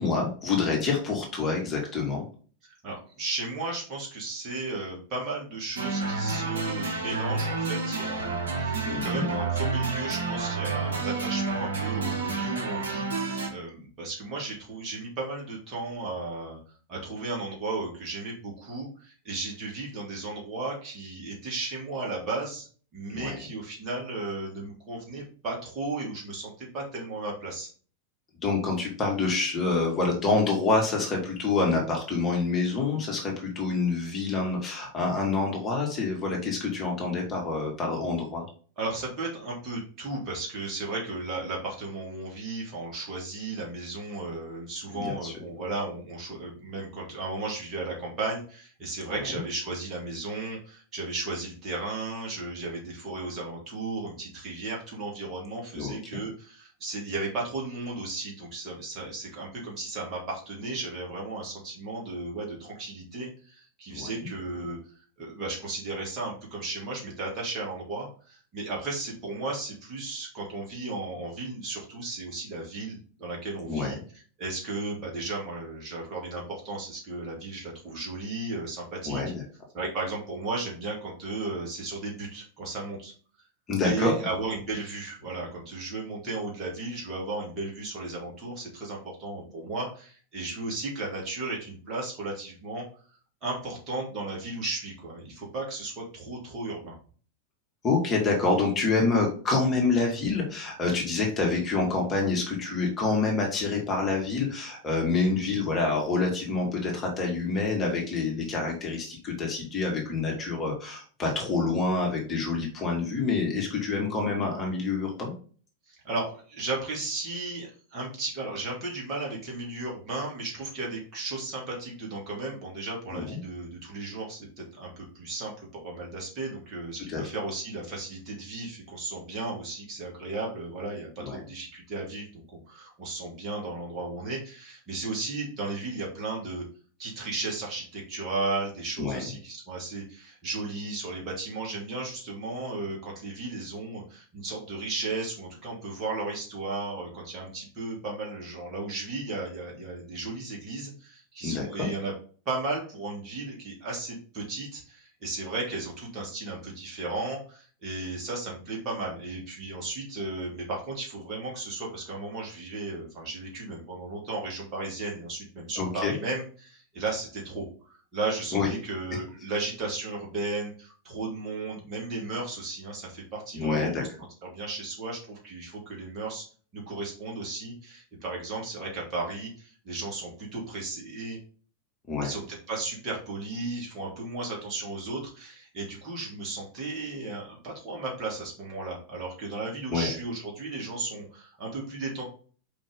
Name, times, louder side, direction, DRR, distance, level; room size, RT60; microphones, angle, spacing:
voice 1, 0.0-2.2 8.8-9.2 23.1-23.4 28.4-38.4 44.9-45.3 49.2-49.3 55.7-56.0 63.9-64.1 73.7-74.0 79.1-79.4 83.7-84.1 97.8-115.3 123.1-123.4 127.0-127.2 131.2-131.4 139.0-139.2 151.4-151.9 165.8-166.1 168.5-168.7 173.5-174.0 182.1-182.3 189.9-190.1, left 3 dB, 25° left, -1 dB, 2.1 m, -27 dB
voice 2, 2.6-16.6 16.9-22.7 22.9-27.7 38.8-64.8 65.2-74.0 74.4-79.2 79.7-83.1 83.8-92.8 93.4-97.0 105.1-105.3 115.9-136.6 137.0-152.1 152.4-167.7 168.1-174.1 174.4-176.4 176.7-181.4 182.2-192.2, right 3 dB, 30° right, -3 dB, 2.8 m, -35 dB
sound 1, 5.8-13.5, right 4 dB, 65° right, 1.3 m, -29 dB
5.2 x 5.1 x 3.8 m, 0.41 s
figure-of-eight pair, 90°, 0 cm